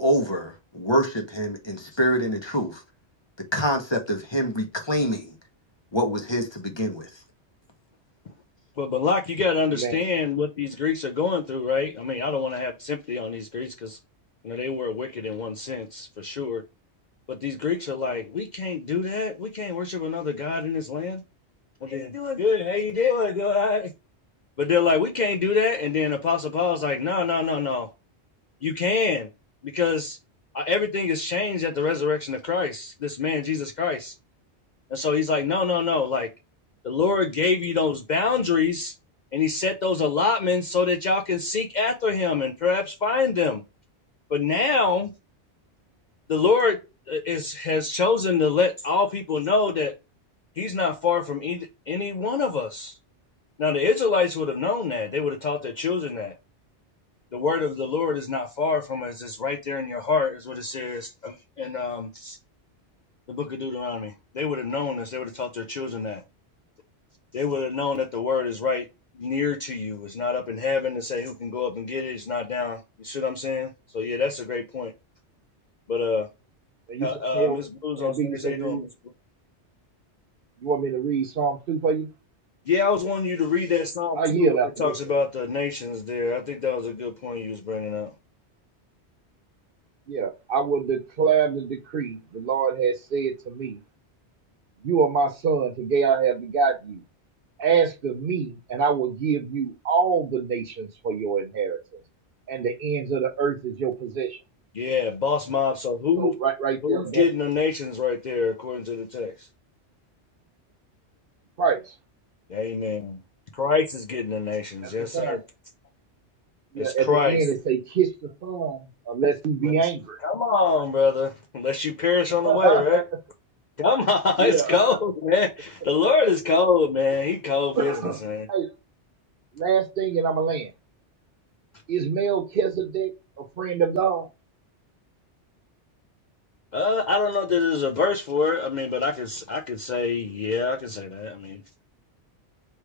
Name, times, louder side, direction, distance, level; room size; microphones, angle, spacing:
voice 1, 0.0-2.8 3.5-5.3 5.9-7.1, equal, 25° left, 0.8 m, -25 dB
voice 2, 8.8-14.0 14.4-16.6 17.3-21.2 21.8-23.9 24.6-27.9 28.6-29.3 29.6-30.2 30.5-34.1 34.9-36.3 36.8-38.9 39.3-43.6 44.3-45.1 46.3-46.8 47.1-49.9 50.6-53.0 53.6-56.3 57.3-62.4 63.3-66.2 67.3-68.9 69.1-74.9 75.9-76.3 77.0-78.9 82.7-88.1 104.7-106.3 106.8-109.5 112.5-113.2 113.5-115.4 116.8-117.4 119.6-119.8 120.2-123.0 123.8-128.5 136.7-141.6, left 5 dB, 50° left, 0.6 m, -25 dB
voice 3, 76.9-77.6 78.0-78.8 80.6-82.1 84.1-84.9 90.1-93.8 94.8-97.0 97.6-101.8 102.5-104.4 106.2-107.3 111.6-111.9 114.8-115.4 116.7-120.2 122.4-123.0 124.4-124.8 127.8-128.2 128.5-128.7 129.6-130.7 131.9-134.2, right 6 dB, 60° right, 0.7 m, -25 dB
3.3 x 3.1 x 4.7 m
omnidirectional pair, 1.2 m